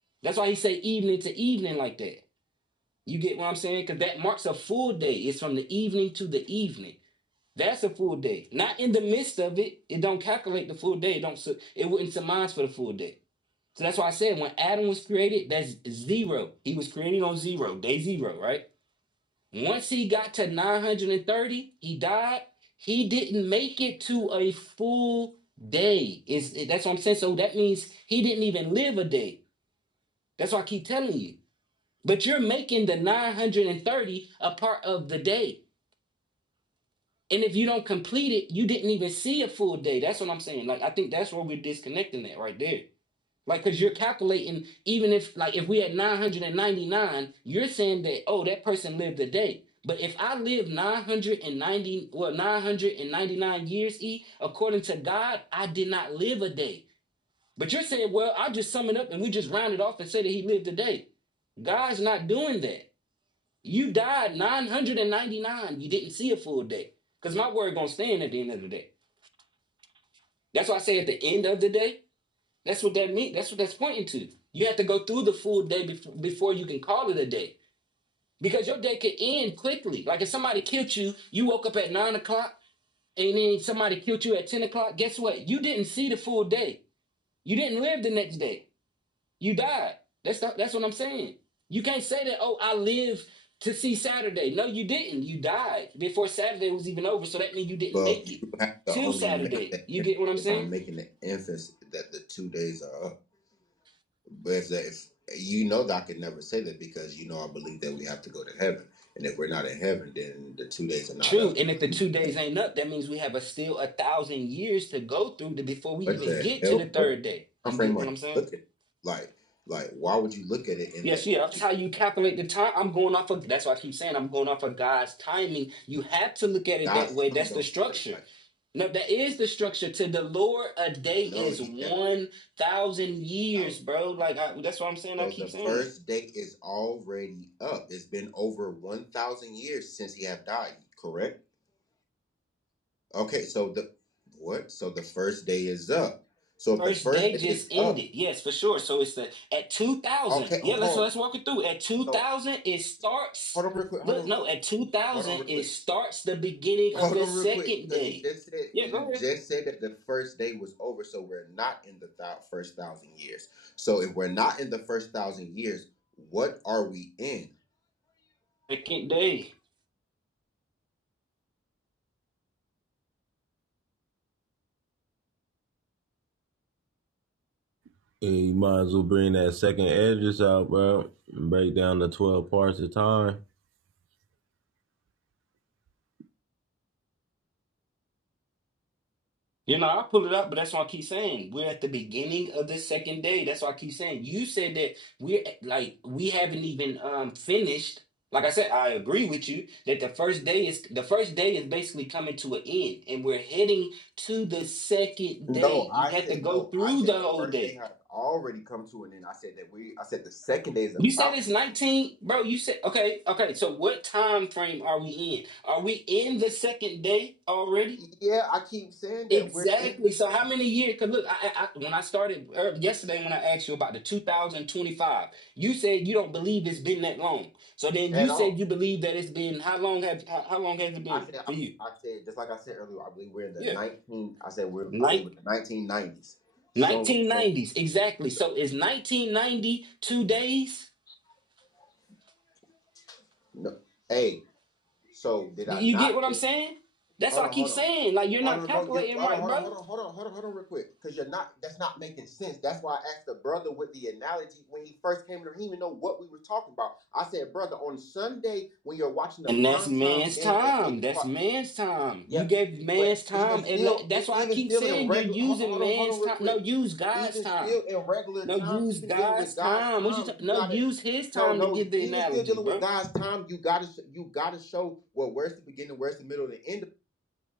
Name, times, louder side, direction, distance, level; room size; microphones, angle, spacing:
voice 1, 0.2-2.2 3.1-6.9 7.6-13.1 13.8-18.6 19.5-22.4 22.8-25.3 25.6-29.3 30.4-31.3 32.0-35.5 37.3-42.8 43.5-49.6 49.8-56.8 57.6-61.0 61.6-62.8 63.6-66.9 67.2-68.8 70.5-71.9 72.7-74.3 74.5-77.5 78.4-82.5 83.2-86.7 87.5-88.6 89.4-90.0 90.2-91.3 91.7-98.2 98.9-100.7 107.6-107.7 111.2-117.4 117.7-118.4 121.0-128.2 128.7-135.8 146.8-153.6 154.0-158.2 158.7-159.2 168.7-169.5 189.7-198.0 198.3-205.8 206.1-207.7 211.0-218.0 219.3-231.7 233.6-233.8 234.9-235.2 236.8-240.9 245.7-246.7 247.2-249.7 259.5-267.7 268.5-272.8, right 1 dB, 25° right, 0.7 m, -28 dB
voice 2, 98.6-99.5 100.5-103.1 104.3-108.8 109.2-111.5 111.9-112.0 116.1-116.8 117.6-118.1 118.3-118.5 119.0-119.3 119.7-121.2 126.8-127.6 131.2-131.9 133.6-133.7 135.2-141.3 143.1-143.8 144.3-146.1 146.6-147.9 150.3-151.0 152.1-152.2 153.5-154.3 155.1-155.6 156.9-165.8 166.2-167.5 205.5-206.9 207.4-211.3 218.0-219.9 228.1-228.5 231.1-231.5 231.8-236.3 236.9-237.4 243.1-243.2 243.5-243.7 244.1-244.4 245.1-246.4 247.3-247.8 248.4-261.3 262.3-262.4 263.0-266.5 267.1-270.8 271.3-276.8, left 2 dB, 20° left, 1.0 m, -32 dB
voice 3, 178.2-183.4, right 6 dB, 85° right, 0.4 m, -24 dB
7.8 x 3.2 x 5.3 m
head